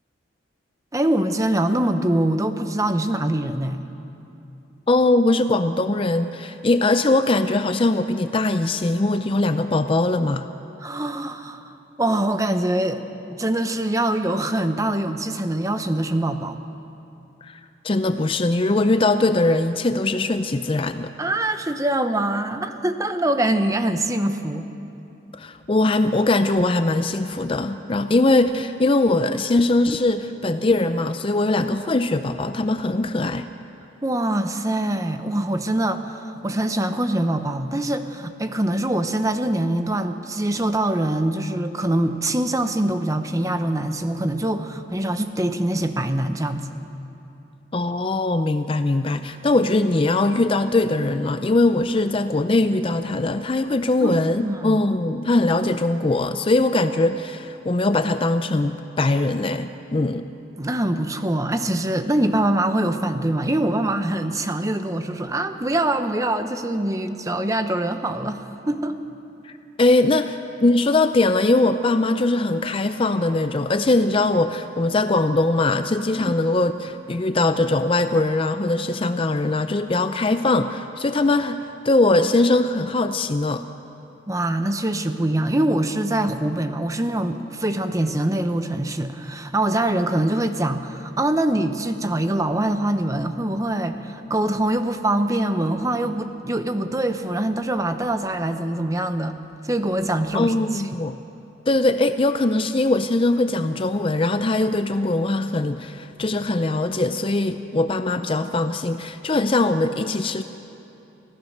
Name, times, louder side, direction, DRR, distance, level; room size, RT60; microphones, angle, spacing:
voice 1, 0.9-3.8 10.8-13.0 13.3-16.6 21.2-24.7 34.0-46.7 54.0-54.8 60.6-69.0 76.2-76.4 84.3-99.4 99.6-100.9, right 1 dB, 15° right, 8 dB, 0.8 m, -24 dB
voice 2, 4.9-10.4 17.4-17.6 17.8-21.1 25.3-33.5 47.7-60.3 69.4-69.5 69.8-83.6 100.3-101.2 101.7-110.4, left 2 dB, 25° left, 10 dB, 0.4 m, -21 dB
25.0 x 16.0 x 6.6 m, 2.9 s
head